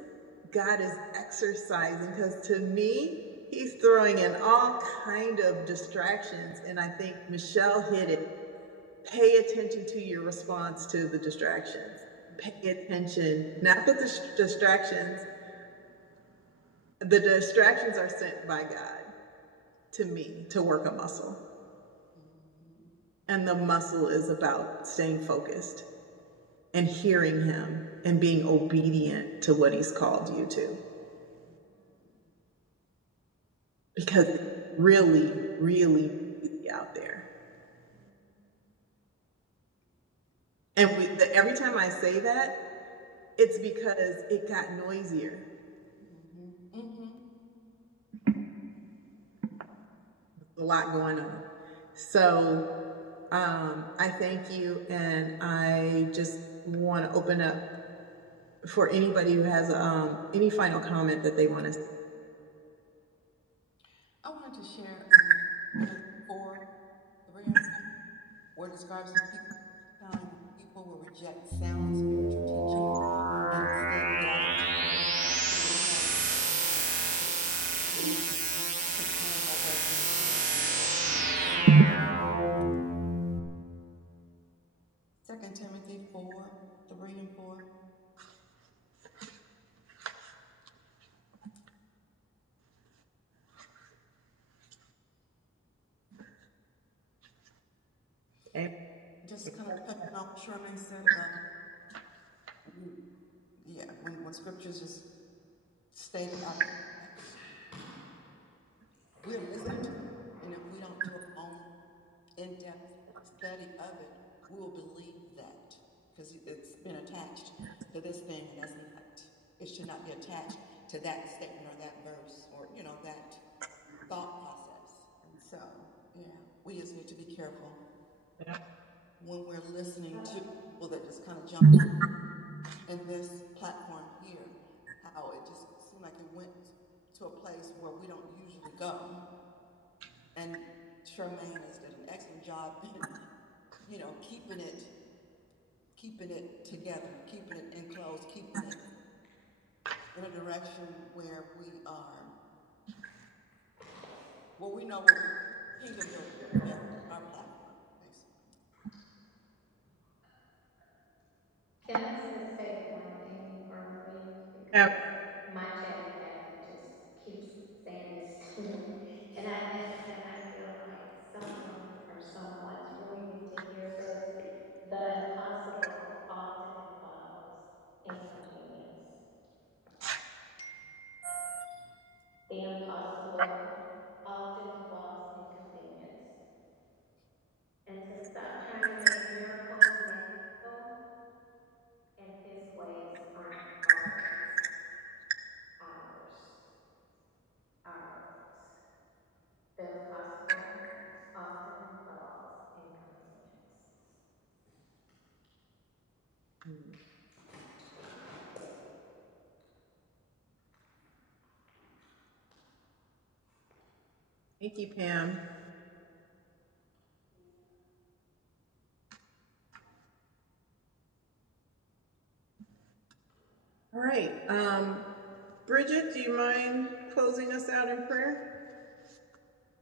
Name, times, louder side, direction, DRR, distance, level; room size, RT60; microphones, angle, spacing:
voice 1, 0.5-3.2 3.5-8.2 9.0-11.9 12.4-15.2 15.6-15.7 17.0-19.0 19.9-21.4 23.3-25.7 26.7-30.8 34.0-34.3 34.8-36.1 36.6-37.2 40.8-42.5 43.4-45.4 48.3-48.4 50.6-51.4 52.0-52.6 53.3-56.3 56.6-57.6 58.6-61.8 65.1-65.2 65.7-65.9 67.5-67.7 73.4-73.6 78.0-78.1 81.7-81.9 89.2-89.3 90.0-90.1 98.5-98.7 99.7-99.8 101.1-101.2 128.5-128.6 131.6-131.9 132.6-132.8 149.9-150.0 164.7-164.9 180.0-180.2 181.2-181.7 189.1-189.2 189.8-189.9 206.7-206.8 214.6-215.4 223.9-225.0 225.7-228.4, right 5 dB, 70° right, 9 dB, 0.5 m, -26 dB
voice 2, 12.3-12.6 22.2-22.9 31.4-31.6 46.1-47.2 63.8-65.3 65.8-66.0 66.3-66.6 67.3-67.6 68.6-69.2 70.0-73.0 73.5-75.1 75.5-77.5 77.9-78.2 78.5-78.6 78.9-81.6 82.6-82.7 85.2-86.5 86.9-87.7 98.4-98.6 99.2-101.3 102.7-103.0 103.6-105.0 105.9-106.5 107.2-107.3 109.1-109.8 110.4-111.7 112.4-112.8 113.4-114.1 114.5-115.8 116.1-118.9 119.2-119.3 119.6-123.4 124.1-125.9 126.1-127.8 129.2-130.4 130.8-131.8 132.9-134.5 135.0-136.5 137.1-139.2 140.4-140.8 141.0-143.1 143.9-144.9 146.0-148.7 150.1-152.3 154.6-155.3 155.8-156.7 157.1-158.5 180.6-181.5 181.9-182.5, left 1 dB, 25° left, 3 dB, 1.4 m, -45 dB
sound 1, 71.5-83.4, right 3 dB, 40° right, 1.0 m, -29 dB
voice 3, 106.0-106.6 107.1-107.9 109.1-109.3 109.6-109.7 110.3-110.6 130.1-130.2 153.7-154.2 155.8-157.1 158.7-158.9 160.2-160.3 161.8-164.9 165.4-166.9 167.2-167.5 167.8-171.0 171.3-174.5 174.8-177.5 178.0-178.9 182.5-183.7 184.2-186.1 187.9-190.2 190.6-190.9 192.2-193.1 193.3-194.0 195.8-196.5 197.8-198.7 199.8-200.8 201.3-202.5 202.7-203.5 204.0-204.1 204.7-204.8 206.9-207.0 207.3-208.6 212.0-212.1 217.3-217.6, equal, 5° right, -10 dB, 4.9 m, -43 dB
15.0 x 13.0 x 7.0 m, 2.8 s
head